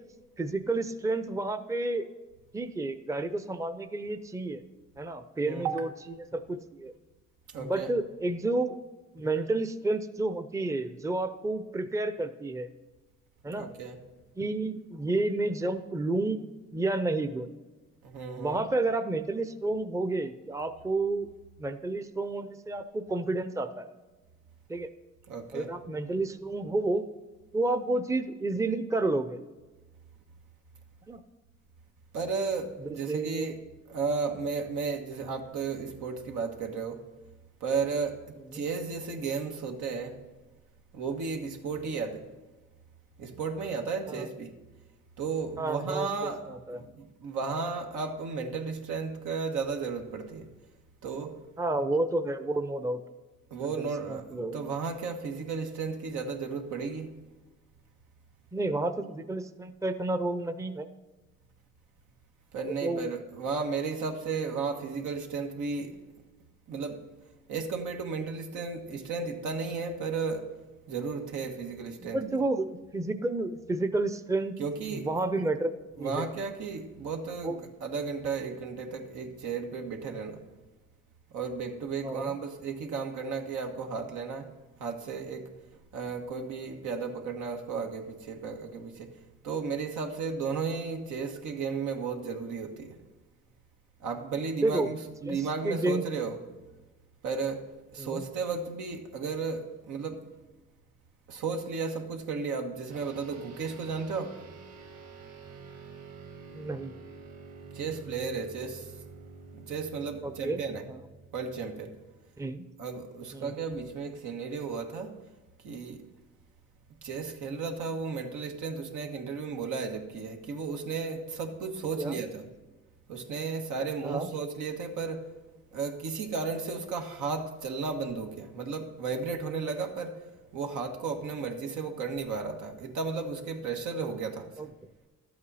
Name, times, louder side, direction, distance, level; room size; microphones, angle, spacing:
voice 1, 0.4-2.1 2.5-4.6 5.0-5.9 6.3-6.9 7.6-8.8 9.1-12.7 13.4-13.7 14.4-16.4 16.7-17.5 18.4-21.3 21.6-23.9 24.7-24.9 25.5-27.0 27.5-29.4 31.1-31.2 32.8-33.5 38.5-38.6 44.1-44.3 45.6-46.8 51.6-53.0 53.6-54.6 58.5-60.9 62.8-63.1 72.0-74.5 74.9-75.7 76.0-76.3 77.4-77.6 82.0-82.3 94.5-94.9 95.3-96.0 98.0-98.2 106.5-106.9 110.2-110.6 112.4-112.7 113.3-113.6 122.0-122.2 124.0-124.3 134.6-134.7, right 2 dB, 10° right, 0.6 m, -30 dB
voice 2, 5.4-5.9 7.5-7.9 13.6-14.0 18.0-18.6 25.3-25.7 32.1-33.6 33.9-37.0 37.6-40.2 40.9-42.2 43.2-44.5 45.2-46.4 46.7-50.5 51.0-51.4 53.5-57.1 62.5-65.9 66.7-67.1 67.5-70.5 70.9-72.2 74.6-75.1 76.0-80.5 81.3-84.5 84.8-85.5 85.9-89.1 89.4-93.0 94.0-96.4 97.2-100.2 101.3-104.4 107.7-108.9 109.5-110.8 111.3-111.9 112.8-115.2 115.6-116.1 117.0-122.4 123.1-125.3 125.7-130.2 130.5-134.7, right 5 dB, 85° right, 1.4 m, -34 dB
sound 1, 102.9-112.6, right 4 dB, 55° right, 2.1 m, -49 dB
12.0 x 8.6 x 4.2 m
cardioid pair, 90°, 30 cm